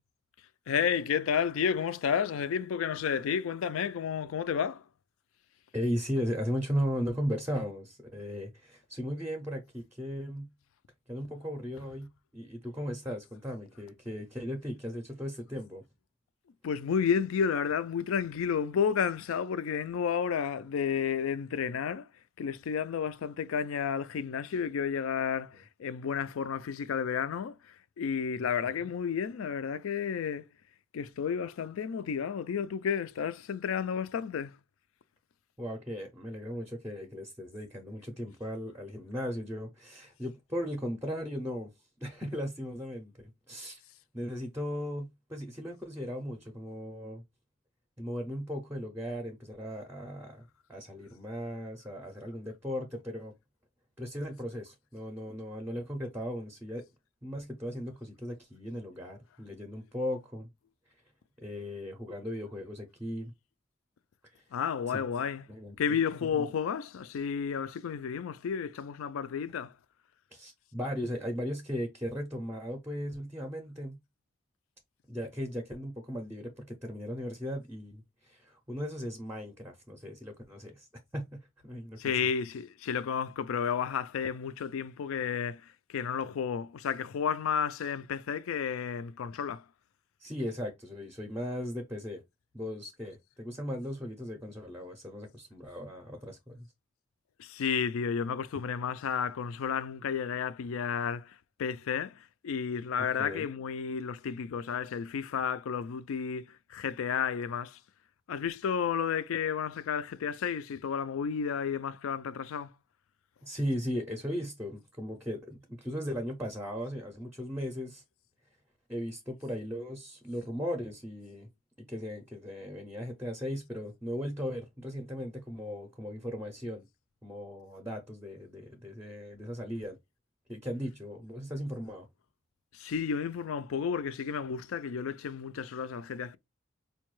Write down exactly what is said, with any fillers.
Hey, ¿qué tal, tío? ¿Cómo estás? Hace tiempo que no sé de ti. Cuéntame, ¿cómo, cómo te va? Y sí, hace, hace mucho no, no conversábamos. Eh, estoy muy bien por aquí, que, que ando un poco aburrido hoy. ¿Y, y tú cómo estás? Contame, ¿qué, qué, qué hay de ti? ¿Qué has hecho todo este tiempo? Pues muy bien, tío, la verdad, muy tranquilo. Un poco cansado porque vengo ahora de, de entrenar, que le estoy dando bastante caña al gimnasio y quiero llegar en buena forma física al verano. Y la verdad que muy bien, la verdad que, que estoy bastante motivado, tío. ¿Tú qué? ¿Estás entrenando bastante? Wow, que me alegro mucho que, que le estés dedicando mucho tiempo al, al gimnasio. Yo, yo, por el contrario, no, lastimosamente. Necesito, pues sí, sí lo he considerado mucho, como de moverme un poco del hogar, empezar a, a- a salir más, a, a hacer algún deporte, pero, pero estoy en el proceso. No, no, no, no lo he concretado aún. Estoy ya más que todo haciendo cositas aquí en el hogar, leyendo un poco, eh, jugando videojuegos aquí. Ah, guay, Sí, sí, guay. ¿Qué imagínate. videojuego Ujú. juegas? Así, a ver si coincidimos, tío, y echamos una partidita. Varios, hay, hay varios que, que he retomado pues últimamente, ya que ya que ando un poco más libre porque terminé la universidad y uno de esos es Minecraft, no sé si lo conoces. Me imagino que sí. Sí, sí, sí lo conozco, pero hace mucho tiempo que, que no lo juego. O sea, que juegas más en P C que en consola. Sí, exacto, soy, soy más de P C. ¿Vos qué? ¿Te gustan más los jueguitos de consola o estás más acostumbrado a otras cosas? Sí, tío, yo me acostumbré más a consola, nunca llegué a pillar P C y la Ok, verdad que muy los típicos, ¿sabes? El FIFA, Call of Duty, G T A y demás. ¿Has visto lo de que van a sacar el G T A seis y toda la movida y demás que lo han retrasado? sí, sí, eso he visto, como que incluso desde el año pasado, hace, hace muchos meses, he visto por ahí los, los rumores y, y que se, que se venía G T A seis, pero no he vuelto a ver recientemente como, como información, como datos de, de, de, ese- de esa salida. ¿Qué, qué han dicho? ¿Vos estás informado? Sí, yo me he informado un poco porque sí que me gusta, que yo le eché muchas horas al G T A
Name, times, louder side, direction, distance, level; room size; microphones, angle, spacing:
voice 1, 0.7-4.8 16.6-22.1 22.4-27.6 28.0-30.4 30.9-34.6 64.5-65.4 65.8-69.7 82.0-85.6 85.9-89.6 97.4-101.3 101.6-107.8 108.3-112.7 132.7-136.4, left 7 dB, 90° left, 0.4 m, -31 dB
voice 2, 5.7-10.5 11.1-15.8 25.5-25.6 28.7-28.8 35.6-41.7 42.0-43.1 43.5-43.8 44.1-47.2 48.0-53.3 54.0-56.8 57.2-60.5 61.4-63.3 64.2-64.5 64.9-65.0 65.5-65.8 66.3-66.5 70.3-74.0 75.1-80.9 81.1-82.3 90.2-92.2 92.5-96.7 103.2-103.5 113.4-118.0 118.9-121.5 121.8-126.9 127.2-130.0 130.5-132.1, equal, 10° right, 0.5 m, -37 dB
4.5 x 2.2 x 3.0 m
head